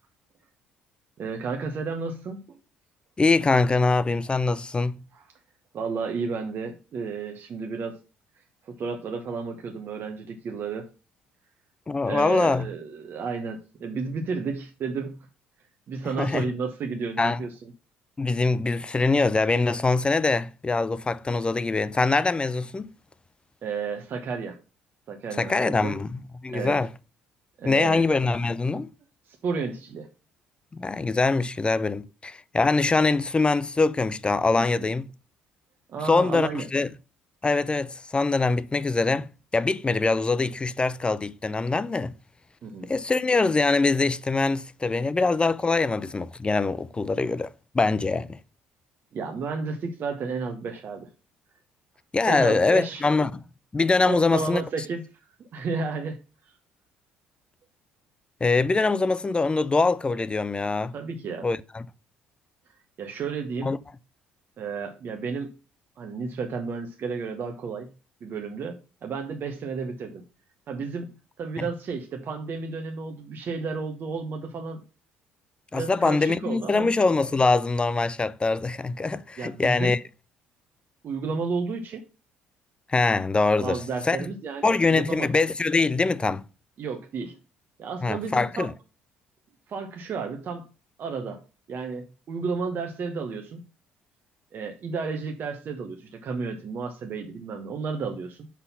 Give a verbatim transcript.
Ee, kanka selam, nasılsın? İyi kanka, ne yapayım, sen nasılsın? Vallahi iyi ben de. Ee, şimdi biraz fotoğraflara falan bakıyordum, öğrencilik yılları. Va- Valla Ee, aynen. E, biz bitirdik dedim. Bir sana sorayım, nasıl gidiyor, ne ben yapıyorsun? bizim biz sürünüyoruz ya, benim de son sene de biraz ufaktan uzadı gibi. Sen nereden mezunsun? Ee, Sakarya. Sakarya'dan Sakarya'dan mezunum. mı? Evet. Güzel. Ne, Ee, hangi bölümden mezundun? spor yöneticiliği. Ha, güzelmiş, güzel bölüm. Yani şu an endüstri mühendisliği okuyorum, işte Alanya'dayım. Aa, Son dönem Alanya. işte, evet evet, son dönem bitmek üzere. Ya bitmedi, biraz uzadı, iki üç ders kaldı ilk dönemden de. Hı hı. E, sürünüyoruz yani, biz de işte mühendislik tabii. Ya biraz daha kolay ama bizim okul genel okullara göre. Bence yani. Ya mühendislik zaten en az beş abi. En Ya az evet, beş. ama bir dönem Ortalama uzamasını sekiz. Yani e, bir dönem uzamasını da onu da doğal kabul ediyorum ya. tabii ki O ya. yüzden. Ya şöyle diyeyim. Vallahi. Ee, ya benim hani nispeten mühendisliklere göre daha kolay bir bölümdü. Ya ben de beş senede bitirdim. Ha bizim tabii biraz şey, işte pandemi dönemi oldu, bir şeyler oldu, olmadı falan. Biraz Aslında karışık pandeminin oldu sıramış ama olması lazım normal şartlarda kanka. ya bizim Yani uygulamalı olduğu için he, doğrudur. bazı Sen derslerimiz spor yani yönetimi yapamadık. besliyor değil değil mi tam? Yok, değil. Ya Ha, aslında bizim farkı. tam farkı şu abi, tam arada. Yani uygulamalı dersleri de alıyorsun. E, idarecilik dersleri de alıyorsun. İşte kamu yönetimi, muhasebeydi bilmem ne. Onları da alıyorsun.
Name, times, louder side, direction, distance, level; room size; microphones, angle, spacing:
voice 1, 1.2-2.6 5.1-5.2 5.7-8.0 8.6-10.9 12.0-15.2 15.9-17.7 23.6-24.6 25.1-25.9 26.5-26.8 27.6-28.0 29.3-30.1 34.6-34.9 35.9-36.7 42.6-42.9 49.1-51.1 52.2-53.0 54.0-55.0 55.5-56.2 60.9-61.5 63.0-63.7 64.6-65.5 66.0-67.9 68.2-70.2 70.7-74.8 75.7-76.9 79.4-79.9 81.0-82.0 83.6-85.3 86.8-87.4 87.8-88.7 89.7-90.7 91.0-91.4 91.7-93.7 94.5-98.5, right 5 dB, 50° right, 1.0 m, -32 dB
voice 2, 3.2-5.0 11.9-12.7 16.2-16.4 17.2-17.4 18.2-22.9 25.4-26.9 27.6-28.9 30.7-35.1 36.0-36.9 37.4-42.1 42.8-48.4 52.1-53.3 53.7-54.6 58.4-60.9 61.4-61.9 63.6-63.8 75.7-80.0 82.9-83.8 84.0-84.2 84.6-86.4 88.0-88.7, left 3 dB, 20° left, 0.4 m, -23 dB
5.8 x 4.0 x 5.6 m
hypercardioid pair, 55°, 5 cm